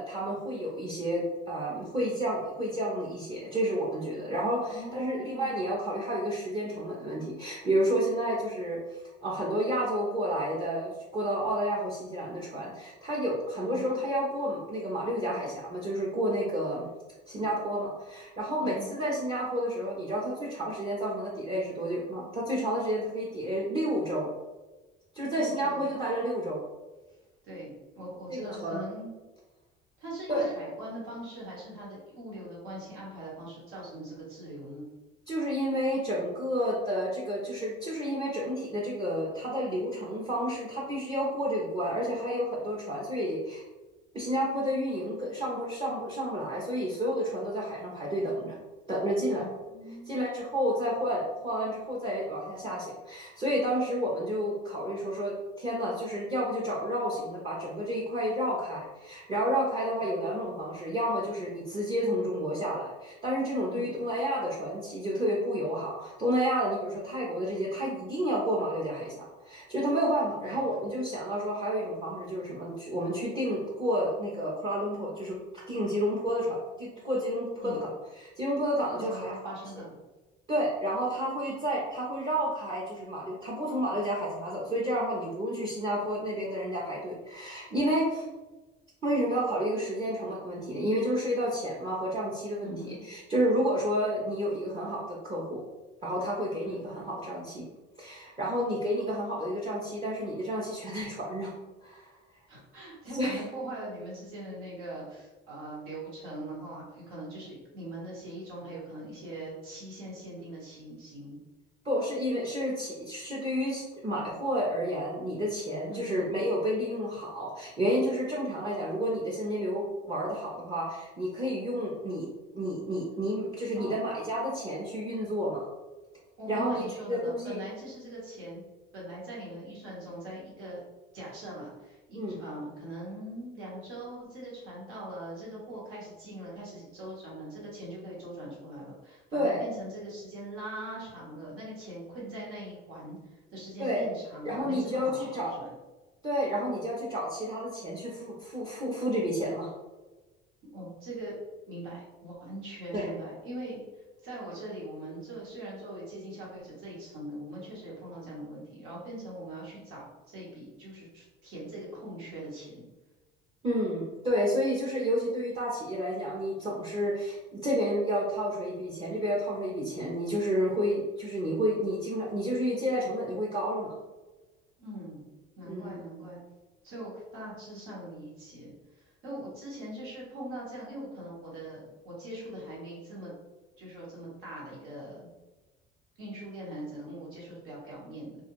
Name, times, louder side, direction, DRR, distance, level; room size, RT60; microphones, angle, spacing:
voice 1, 0.0-16.9 17.3-24.3 25.1-26.6 28.3-28.9 30.3-30.5 35.3-43.6 44.1-48.6 48.9-49.5 50.1-77.9 78.2-79.3 80.5-88.3 89.0-95.6 96.0-97.6 98.0-101.5 101.8-102.1 103.2-103.4 111.8-122.3 122.5-125.6 126.5-127.6 132.1-132.4 139.3-139.6 143.8-144.1 144.4-145.5 146.2-149.7 152.9-153.1 163.6-173.9 175.7-175.9, equal, 25° right, -5 dB, 0.6 m, -30 dB
voice 2, 4.7-5.5 13.5-14.0 18.6-18.9 25.3-25.9 27.4-29.1 30.0-34.9 49.4-50.1 63.7-64.0 70.4-70.7 77.6-77.8 78.9-79.9 92.6-93.0 96.7-96.8 102.5-111.4 115.9-116.2 123.8-124.0 126.4-128.6 128.9-130.8 131.1-145.7 150.7-151.3 151.7-162.9 174.8-175.3 175.6-176.4 176.8-183.3 183.8-185.3 186.2-188.4, right 1 dB, 85° right, -5 dB, 1.2 m, -41 dB
2.5 x 2.3 x 2.9 m, 1.2 s
cardioid pair, 95°, 21 cm